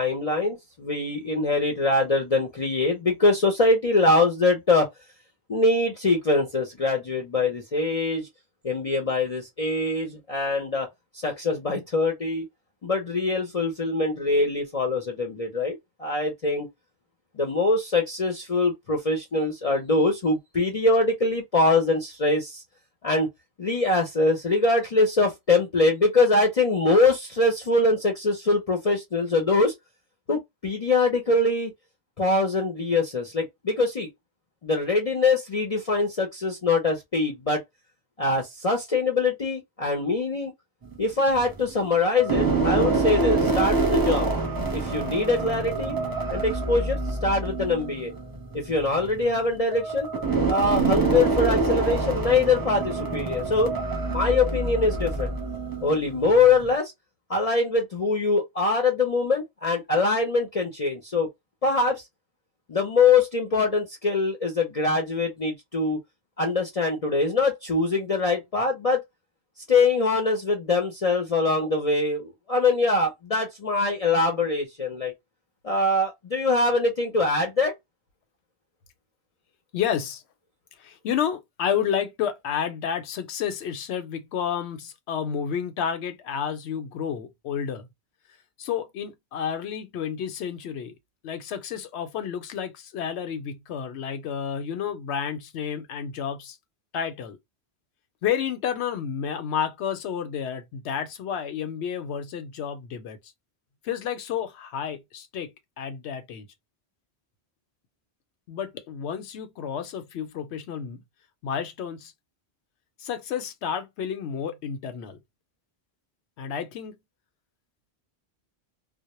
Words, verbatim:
Timelines we inherit rather than create, because society allows that uh, neat sequences: graduate by this age, M B A by this age, and uh, success by thirty. But real fulfillment rarely follows a template, right? I think the most successful professionals are those who periodically pause and stress and reassess regardless of template, because I think most stressful and successful professionals are those who periodically pause and reassess. Like, because see, the readiness redefines success not as speed but as sustainability and meaning. If I had to summarize it, I would say this: start with the job. If you need a clarity and exposure, start with an M B A. If you already have a direction, uh, hunger for acceleration, neither path is superior. So, my opinion is different. Only more or less align with who you are at the moment, and alignment can change. So, perhaps the most important skill is the graduate needs to understand today is not choosing the right path, but staying honest with themselves along the way. I mean, yeah, that's my elaboration. Like, uh, do you have anything to add there? Yes. You know, I would like to add that success itself becomes a moving target as you grow older. So in early twentieth century, like success often looks like salary vicar, like uh, you know, brand's name and jobs title. Very internal ma- markers over there. That's why M B A versus job debates feels like so high stake at that age. But once you cross a few professional m- milestones, success start feeling more internal. And I think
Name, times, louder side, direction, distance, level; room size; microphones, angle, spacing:
voice 1, 0.0-4.9 5.5-8.3 8.6-10.9 11.1-12.5 12.8-16.7 17.4-22.6 23.0-23.3 23.6-29.7 30.3-31.7 32.2-34.1 34.6-37.6 38.2-40.5 41.0-44.3 44.7-45.9 46.3-48.1 48.5-50.1 50.5-53.7 54.1-55.3 55.8-56.9 57.3-61.3 61.6-62.0 62.7-66.0 66.4-69.0 69.7-75.1 75.6-77.7, left 3 dB, 45° left, 0.5 m, -23 dB
sound 1, 40.8-41.7 42.2-56.7, right 3 dB, 25° right, 0.6 m, -26 dB
voice 2, 79.7-80.2 80.8-87.9 88.6-90.9 91.2-96.6 96.9-97.4 98.2-103.2 103.8-105.5 105.8-106.5 108.5-111.0 111.4-112.1 113.0-115.2 116.4-117.0, left 8 dB, 85° left, 0.9 m, -30 dB
2.1 x 2.0 x 2.9 m
omnidirectional pair, 1.1 m